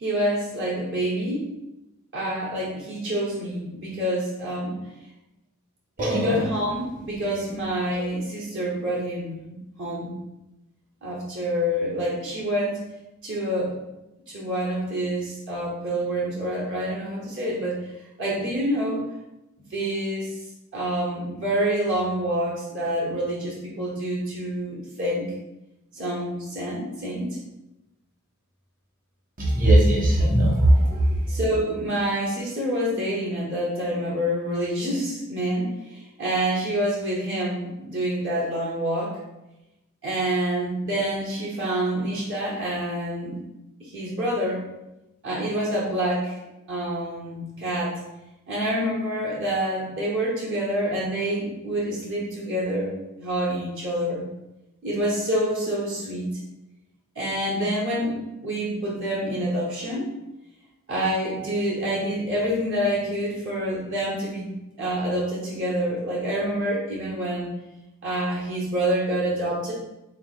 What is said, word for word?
he was like a baby, uh, like he chose me because um, he got home because my sister brought him home after, like, she went to to one of these uh, pilgrims, or I don't know how to say it, but like, do you know these um, very long walks that religious people do to thank some saint saint? Yes, yes, I know. So my sister was dating at that time a very religious man, and she was with him doing that long walk. And then she found Nishta and his brother. Uh, it was a black um, cat, and I remember that they were together and they would sleep together, hugging each other. It was so so sweet. And then when we put them in adoption, I did I did everything that I could for them to be uh, adopted together. Like, I remember even when uh, his brother got adopted,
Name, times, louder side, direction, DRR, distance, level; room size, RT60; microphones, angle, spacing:
voice 1, 0.0-1.5 2.1-4.8 6.0-10.1 11.0-12.8 13.2-13.8 14.3-17.9 18.2-19.0 19.7-20.4 20.7-25.3 25.9-27.4 31.3-39.2 40.0-43.4 43.8-44.6 45.2-46.4 46.7-48.0 48.5-54.2 54.8-56.3 57.1-60.1 60.9-64.5 64.8-67.5 68.0-69.7, right 1 dB, 55° right, -5 dB, 1.0 m, -27 dB
voice 2, 6.0-6.4 29.4-31.0, right 1 dB, 40° right, -5 dB, 1.1 m, -19 dB
4.8 x 3.5 x 2.4 m, 0.95 s
head